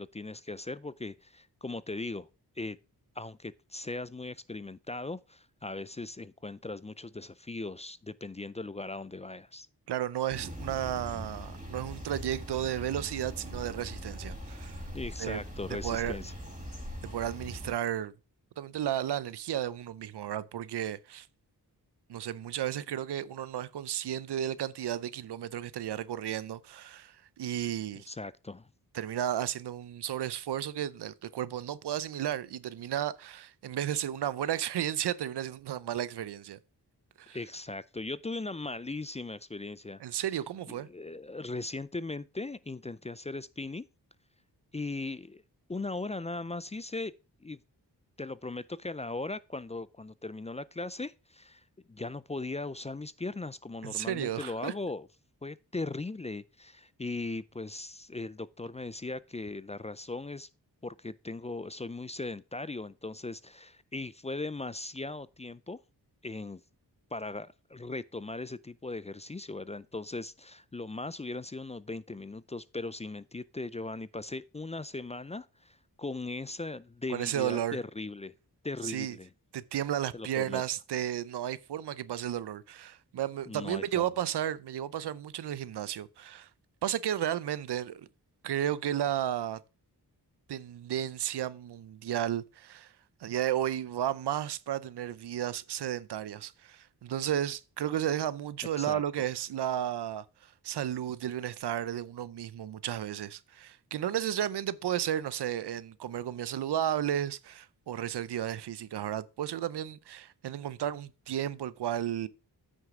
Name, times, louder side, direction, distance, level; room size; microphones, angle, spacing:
voice 1, 0.0-2.3 2.6-2.8 3.2-9.7 14.9-16.3 28.0-28.7 37.3-40.2 40.7-43.9 44.7-45.4 45.7-47.1 47.4-47.6 48.2-55.1 55.4-60.5 60.8-65.8 66.2-66.6 67.1-78.3 78.6-79.3 80.1-80.6 83.5-84.0 98.8-99.0, left 2 dB, 15° left, 0.4 m, -39 dB
voice 2, 9.9-14.8 15.2-15.4 15.7-16.2 17.0-18.1 18.6-21.3 22.1-28.1 28.9-36.6 37.2-37.4 40.0-40.9 53.8-54.7 77.1-77.8 78.8-79.2 79.5-86.5 86.8-88.1 88.4-89.6 90.5-92.9 93.2-112.3, right 11 dB, 85° right, 0.6 m, -33 dB
sound 1, 10.3-17.7, equal, 20° right, 5.2 m, -41 dB
9.1 x 6.4 x 3.6 m
cardioid pair, 55°, 40 cm